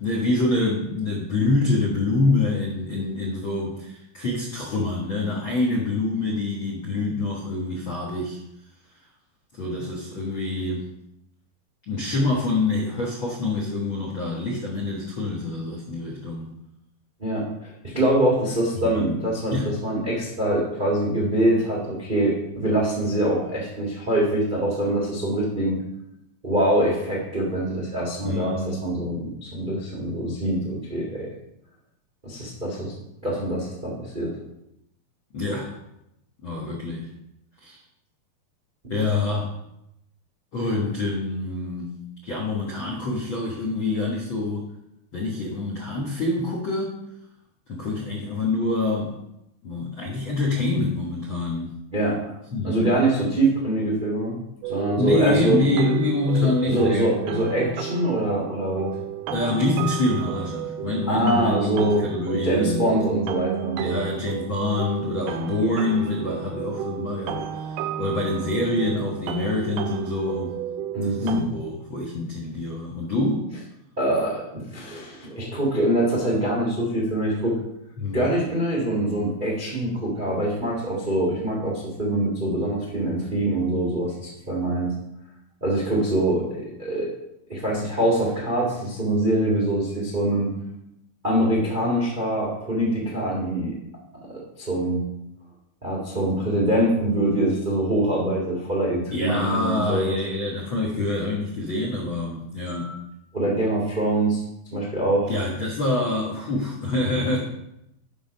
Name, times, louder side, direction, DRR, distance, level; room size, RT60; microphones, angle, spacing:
voice 1, 0.0-8.4 9.5-10.9 11.9-16.5 18.7-19.2 19.5-19.7 28.2-28.9 35.3-35.8 36.4-37.1 37.6-37.8 38.9-39.5 40.5-42.0 42.2-44.6 45.1-46.9 47.7-49.1 49.6-51.7 52.5-52.7 55.0-57.2 59.3-62.9 63.8-70.6 71.0-73.4 78.0-78.3 99.1-102.9 105.3-107.4, left 2 dB, 70° left, -1 dB, 1.2 m, -26 dB
voice 2, 17.2-25.8 26.4-31.3 32.2-32.9 33.2-34.3 51.9-52.3 52.6-54.3 54.6-55.6 56.4-58.9 61.1-64.0 70.9-71.4 74.0-77.6 78.1-84.9 85.6-87.1 87.5-90.5 91.2-93.7 94.3-95.0 95.8-100.2 102.7-103.0 103.3-104.4 104.7-105.3, right 1 dB, 40° right, -3 dB, 0.7 m, -24 dB
sound 1, 54.6-71.4, right 10 dB, 80° right, 2.3 m, -32 dB
11.5 x 4.0 x 5.3 m, 0.83 s
omnidirectional pair, 4.3 m